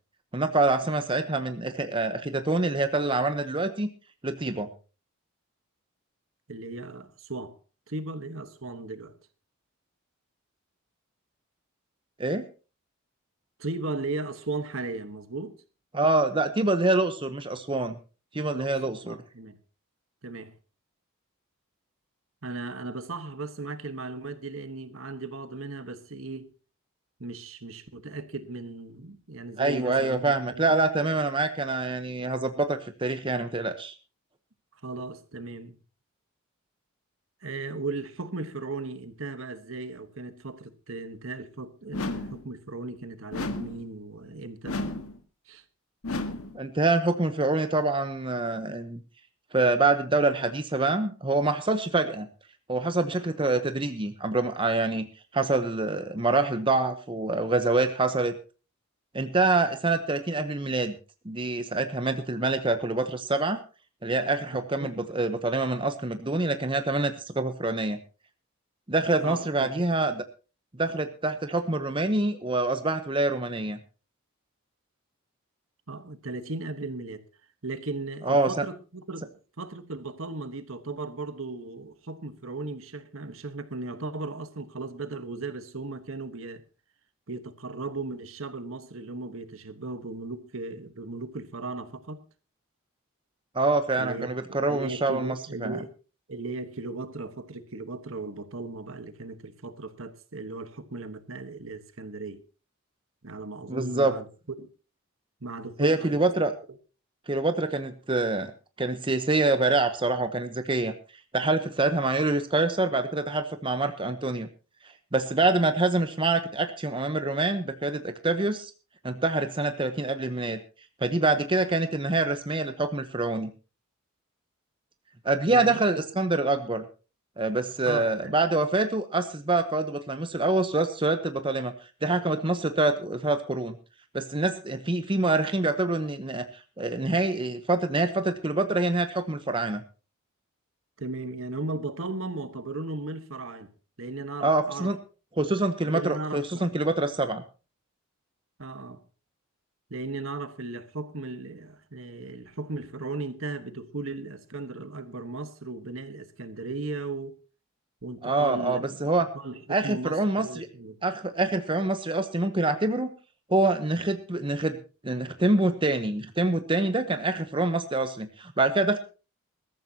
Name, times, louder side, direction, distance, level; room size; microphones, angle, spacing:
voice 1, 0.3-3.9 4.2-4.7 12.2-12.5 15.9-18.0 18.3-19.2 29.6-33.9 46.5-49.0 49.5-52.3 52.7-55.1 55.3-58.3 59.1-60.9 61.2-63.6 64.0-68.0 68.9-70.2 70.7-73.8 78.2-78.6 93.5-95.3 95.6-95.8 103.7-104.1 105.8-106.5 107.3-108.5 108.8-110.9 111.3-114.5 115.1-118.7 119.0-120.6 121.0-123.5 125.2-126.8 127.4-131.7 132.0-133.8 134.1-136.5 136.8-139.8 144.4-145.0 145.4-147.4 158.2-159.3 159.7-160.7 161.0-163.1 163.5-164.8 165.0-169.0, right 2 dB, 25° right, 0.9 m, -26 dB
voice 2, 6.5-7.6 7.9-9.1 13.6-15.6 18.5-18.7 19.0-19.6 20.2-20.5 22.4-26.5 27.2-30.8 34.8-35.8 37.4-44.8 45.5-45.6 64.8-65.1 69.2-69.7 75.9-77.2 77.6-79.3 79.6-86.6 87.3-92.2 94.0-95.9 96.3-102.4 103.2-104.7 105.4-106.2 125.5-126.0 127.9-128.4 141.0-143.7 144.0-144.9 145.8-146.6 148.6-149.0 149.9-157.4 158.0-159.0 159.3-161.0, right 3 dB, 70° right, 1.3 m, -36 dB
sound 1, 41.9-42.5 43.3-43.9 44.6-45.2 46.0-46.6, left 2 dB, 85° left, 1.6 m, -32 dB
21.0 x 13.5 x 2.9 m
head